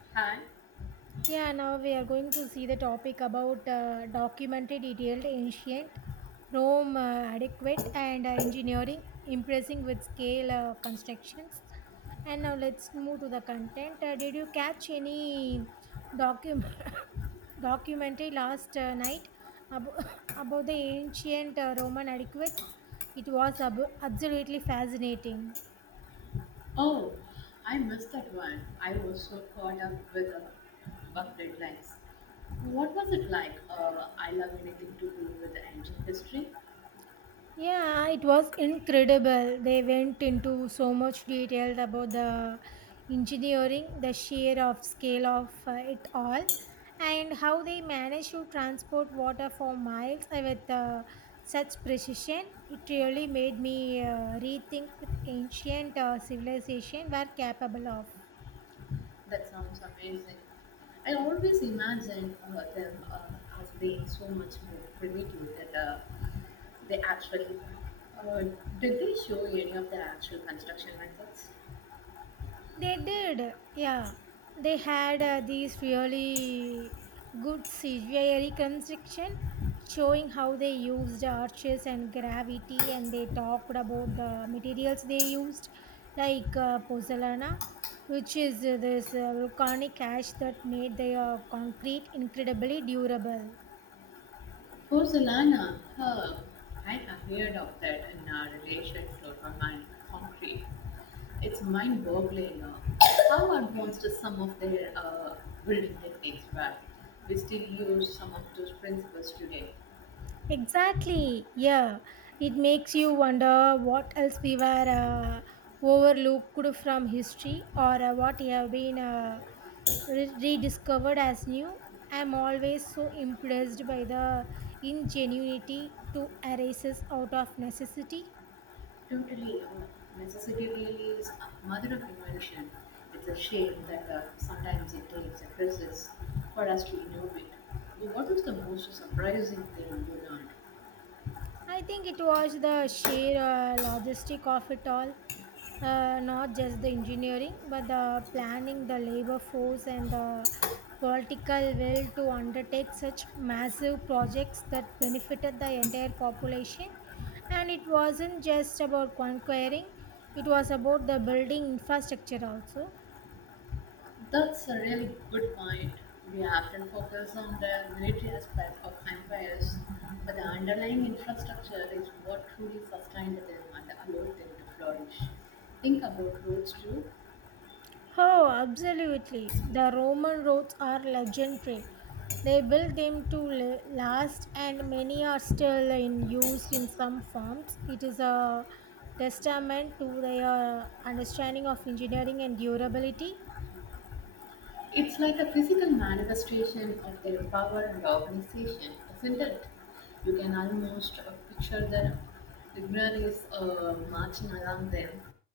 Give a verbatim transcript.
Hi. Yeah, now we are going to see the topic about uh, documented, detailed, ancient Rome, uh, adequate, and uh, engineering, impressing with scale uh, constructions. And now let's move to the content. Uh, did you catch any document documentary last uh, night ab- about the ancient uh, Roman adequates? It was ab- absolutely fascinating. Oh, I missed that one. I was so caught up with uh, work deadlines. What was it like? Uh, I love anything to do with the ancient history. Yeah, it was incredible. They went into so much detail about the engineering, the sheer of scale of uh, it all, and how they managed to transport water for miles uh, with uh, such precision. It really made me uh, rethink with ancient uh, civilization were capable of. That sounds amazing. I always imagined uh, them uh, as being so much more primitive than uh, they actually. Uh, did they show any of the actual construction methods? They did, yeah. They had uh, these really good C G I reconstruction showing how they used arches and gravity, and they talked about the materials they used, like uh, pozzolana, which is uh, this uh, volcanic ash that made their uh, concrete incredibly durable. Porcelana, huh? I have heard of that in uh, relation to Roman concrete. It's mind-boggling uh, how advanced some of their uh, building techniques were. We still use some of those principles today. Exactly. Yeah. It makes you wonder what else we were uh, overlooked from history or uh, what have been uh, re- rediscovered as new. I'm always so impressed by the ingenuity to erases out of necessity. Totally, uh, necessity really is a mother of invention. It's a shame that uh, sometimes it takes a crisis for us to innovate. What was the most surprising thing you learned? I think it was the sheer uh, logistic of it all. Uh, not just the engineering, but the planning, the labor force, and the political will to undertake such massive projects that benefited the entire population. And it wasn't just about conquering, it was about the building infrastructure also. That's a really good point. We often focus on the military aspect of empires, but the underlying infrastructure is what truly sustained them and allowed them to flourish. Think about roads too. Oh, absolutely. The Roman roads are legendary. They built them to la- last, and many are still in use in some forms. It is a testament to their understanding of engineering and durability. It's like a physical manifestation of their power and organization, isn't it? You can almost uh, picture the legionaries uh, marching along them.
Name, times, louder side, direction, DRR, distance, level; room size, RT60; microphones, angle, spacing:
voice 1, 1.3-5.9 6.5-11.5 12.2-15.7 16.1-17.1 17.6-19.2 19.7-22.5 23.2-25.5 30.9-31.0 37.6-46.5 47.0-54.9 55.2-58.0 72.8-74.1 74.6-76.9 77.3-79.4 79.9-87.6 88.1-93.6 110.5-119.4 120.1-121.8 122.1-124.5 124.8-128.2 141.7-145.1 145.8-150.6 151.0-154.4 154.7-156.9 157.5-159.9 160.4-162.9 169.7-170.6 178.1-181.8 182.4-188.8 189.2-193.3, right 10 dB, 25° right, 22 dB, 0.5 m, -31 dB
voice 2, 26.8-27.1 27.7-30.4 31.2-31.7 32.6-35.5 36.3-36.4 60.0-60.2 61.1-63.0 63.8-64.4 64.7-65.5 65.7-66.0 66.9-67.4 68.2-68.5 68.8-70.1 70.5-70.6 79.6-79.7 94.9-96.4 96.9-99.8 100.1-100.5 101.4-102.6 103.0-105.3 105.7-105.9 106.2-106.7 107.3-108.3 108.6-109.2 109.5-109.6 111.0-111.1 119.9-120.0 129.1-129.6 130.2-131.1 131.6-132.0 132.3-132.4 133.3-134.2 134.5-134.8 135.1-135.3 135.6-135.9 136.6-137.3 138.0-138.8 139.1-140.2 143.0-143.2 143.8-143.9 150.6-150.7 164.3-165.9 166.3-168.7 169.1-169.7 170.3-171.4 171.7-172.0 172.3-172.8 173.1-173.6 174.1-174.3 174.8-174.9 175.8-177.0 186.4-186.5 194.9-198.7 199.2-199.5 200.2-201.1 201.6-202.1 202.8-205.1, left 5 dB, 30° left, 5 dB, 3.4 m, -32 dB
15.5 x 10.5 x 3.8 m, 0.32 s
figure-of-eight pair, 80°, 38 cm